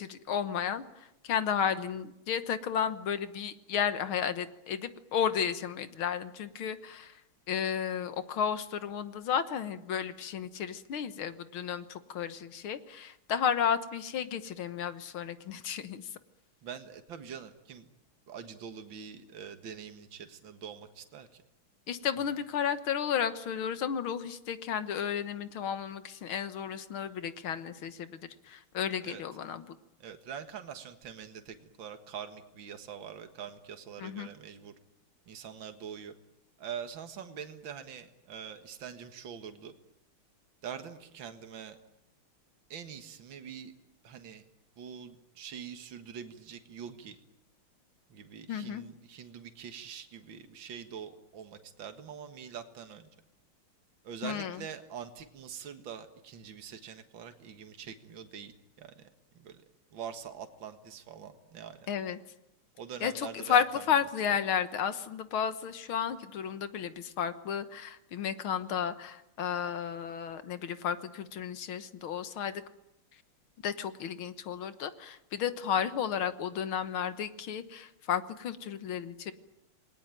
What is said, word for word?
olmayan, kendi halince takılan böyle bir yer hayal ed- edip orada yaşamayı dilerdim. Çünkü e, o kaos durumunda zaten hani böyle bir şeyin içerisindeyiz ya, bu dönem çok karışık şey. Daha rahat bir şey geçireyim ya bir sonrakine diyor insan. Ben e, tabii canım, kim acı dolu bir e, deneyimin içerisinde doğmak ister ki? İşte bunu bir karakter olarak söylüyoruz ama ruh işte kendi öğrenimini tamamlamak için en zorlu sınavı bile kendine seçebilir. Öyle geliyor Evet. bana bu. Evet. Reenkarnasyon temelinde teknik olarak karmik bir yasa var ve karmik Hı yasalara hı. göre mecbur insanlar doğuyor. Ee, sanırsam benim de hani e, istencim şu olurdu. Derdim ki kendime, en iyisi mi bir hani bu şeyi sürdürebilecek yogi gibi, Hı hı. Hin- Hindu bir keşiş gibi bir şey de olmak isterdim ama milattan önce. Hı. Özellikle Antik Mısır da ikinci bir seçenek olarak ilgimi çekmiyor değil. Yani böyle varsa Atlantis falan, ne alaka. Evet. O Ya çok dönemlerde farklı reenkarnı farklı isterdim. yerlerde aslında bazı şu anki durumda bile biz farklı bir mekanda eee, ne bileyim farklı kültürün içerisinde olsaydık de çok ilginç olurdu. Bir de tarih olarak o dönemlerdeki farklı kültürlerin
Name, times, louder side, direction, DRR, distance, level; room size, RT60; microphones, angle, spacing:
voice 1, 0.0-7.2 7.5-16.2 21.9-29.6 34.0-34.3 48.5-48.8 54.2-54.6 61.9-62.2 63.0-72.6 73.6-79.3, left 8 dB, 75° left, 11 dB, 2.0 m, -33 dB
voice 2, 16.6-17.8 18.3-21.4 29.0-29.2 30.0-34.7 35.3-36.1 36.6-39.7 40.6-41.8 42.7-43.7 44.0-44.5 44.8-47.2 48.1-53.1 54.0-58.5 58.8-59.1 59.3-59.6 59.9-61.9 62.8-63.6 63.9-64.0, right 8 dB, 65° right, 7 dB, 2.3 m, -44 dB
28.5 x 20.5 x 9.1 m, 0.85 s
omnidirectional pair, 2.3 m